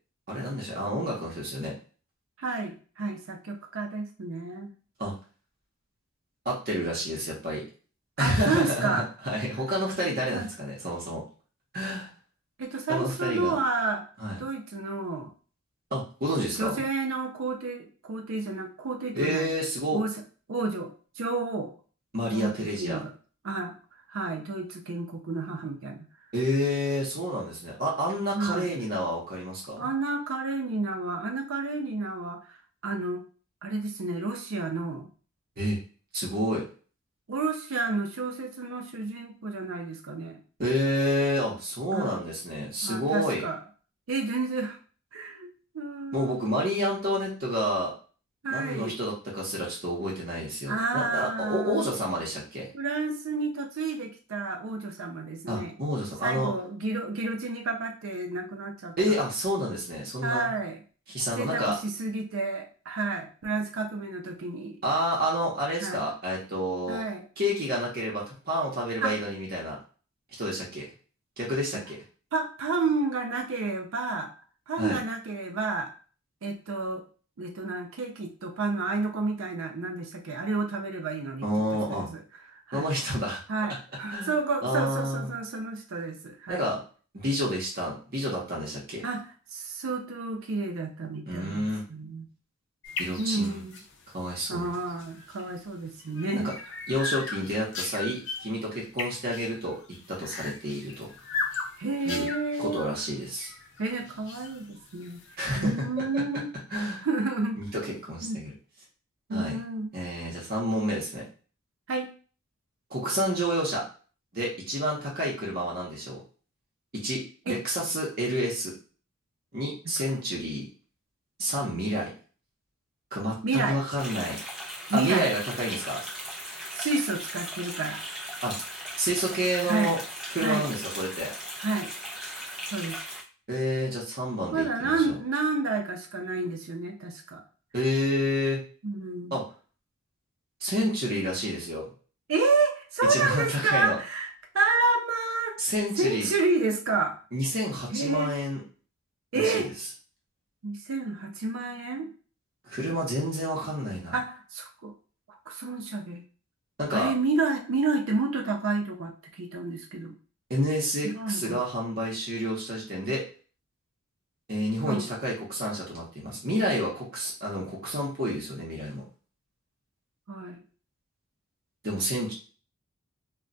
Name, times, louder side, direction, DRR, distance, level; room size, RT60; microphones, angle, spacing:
voice 1, 0.3-1.7 5.0-5.2 6.4-7.6 8.2-11.2 11.7-12.1 12.9-13.5 14.2-14.4 15.9-16.8 19.1-20.0 22.1-23.0 26.3-29.9 35.6-35.8 36.1-36.6 40.6-43.4 46.1-47.9 48.5-52.7 55.5-56.5 59.0-60.5 61.1-61.8 64.8-67.0 67.4-69.8 70.4-70.9 71.4-72.0 74.8-75.0 81.4-82.1 82.7-83.4 84.1-84.3 84.6-85.3 86.5-86.8 87.1-89.0 91.3-91.8 93.0-93.6 94.1-94.7 96.4-96.5 96.9-99.8 100.1-101.1 102.0-102.2 102.6-103.5 105.4-106.2 106.7-107.0 107.6-108.5 109.3-109.6 109.9-111.2 112.9-113.8 114.3-116.2 116.9-117.2 117.5-118.7 119.5-120.7 121.4-122.1 123.1-124.4 124.9-126.0 128.4-128.6 129.0-130.0 130.3-131.3 133.5-135.1 137.7-138.6 139.3-139.4 140.6-141.8 143.0-144.0 145.6-146.3 147.3-148.6 149.3-149.7 152.7-154.1 156.8-157.1 160.5-163.2 164.5-169.0 171.8-172.3, equal, 45° right, -3 dB, 0.8 m, -29 dB
voice 2, 2.4-4.7 8.2-9.1 10.3-10.5 12.6-14.1 14.4-15.3 16.6-19.5 19.9-20.2 20.5-21.8 22.3-23.1 23.4-23.8 24.1-26.1 28.3-28.8 29.8-32.6 32.8-33.2 33.6-35.1 37.3-40.4 41.9-42.2 42.8-43.6 44.1-44.8 45.1-46.6 48.4-49.0 50.7-51.8 52.7-55.7 56.2-59.2 60.2-60.8 61.4-64.8 65.8-66.0 66.9-67.2 69.0-69.2 71.7-71.8 72.3-74.3 74.7-75.9 76.4-77.0 77.4-82.2 82.5-82.9 83.5-86.7 89.0-89.3 89.5-92.3 93.2-93.8 94.5-96.5 101.8-102.8 103.8-105.2 105.5-106.5 107.0-107.6 108.2-108.4 109.3-109.9 111.9-112.1 117.5-117.6 123.4-123.8 124.9-125.3 126.7-128.0 129.6-129.9 130.4-130.7 131.6-131.9 132.7-133.0 134.5-137.4 138.8-139.4 142.3-145.6 146.0-147.2 147.9-148.3 149.3-149.7 150.6-152.1 154.1-154.9 155.3-156.2 156.9-160.1 161.0-161.6 164.9-165.1 170.3-170.6, right 3 dB, 80° right, 4 dB, 0.5 m, -30 dB
sound 1, 92.8-105.4, left 4 dB, 60° left, 0.5 m, -38 dB
sound 2, 124.0-133.2, equal, 5° right, 0.4 m, -38 dB
2.2 x 2.1 x 3.8 m, 0.38 s
head